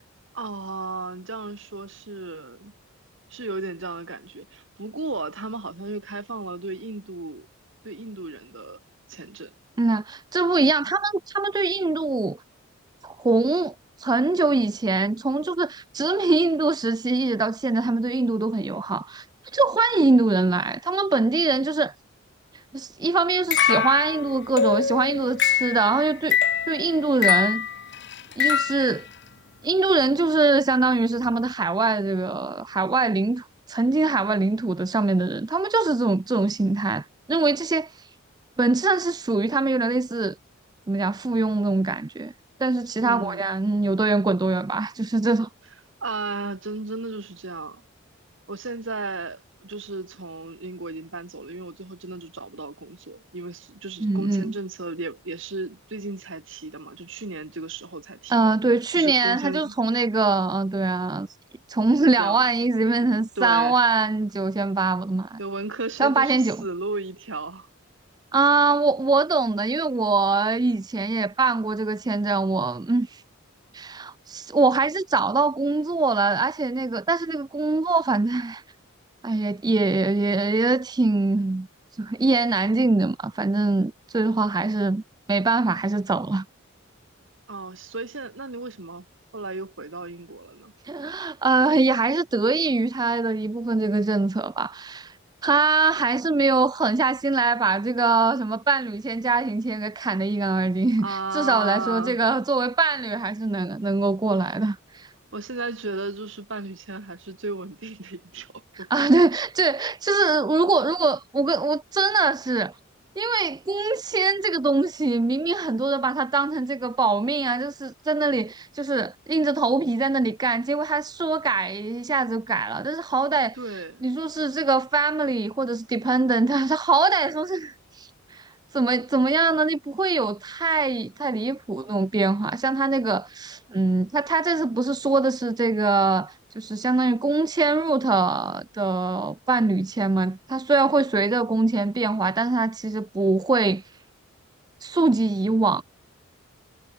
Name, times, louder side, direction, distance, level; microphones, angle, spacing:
voice 1, 0.3-2.7 3.3-7.5 7.8-8.8 9.1-9.5 43.0-43.5 46.0-47.8 48.5-58.5 58.9-59.7 62.2-62.4 63.0-63.8 65.4-67.7 87.5-89.1 89.3-90.7 101.0-102.2 105.3-108.9 123.6-124.1, right 3 dB, 60° right, 1.6 m, -34 dB
voice 2, 9.8-12.4 13.0-19.3 19.5-21.9 22.7-26.4 26.7-27.7 28.4-29.1 29.6-38.1 38.6-40.4 40.9-42.3 42.6-45.5 54.0-54.5 58.3-61.3 61.7-65.4 66.0-66.6 68.3-73.2 73.7-78.6 79.2-81.7 82.0-85.0 85.3-86.4 90.8-95.2 95.4-105.1 108.7-112.7 113.2-123.6 124.0-143.8 144.8-145.8, right 3 dB, 20° right, 0.3 m, -23 dB
sound 1, 23.5-29.0, left 7 dB, 55° left, 2.1 m, -23 dB
head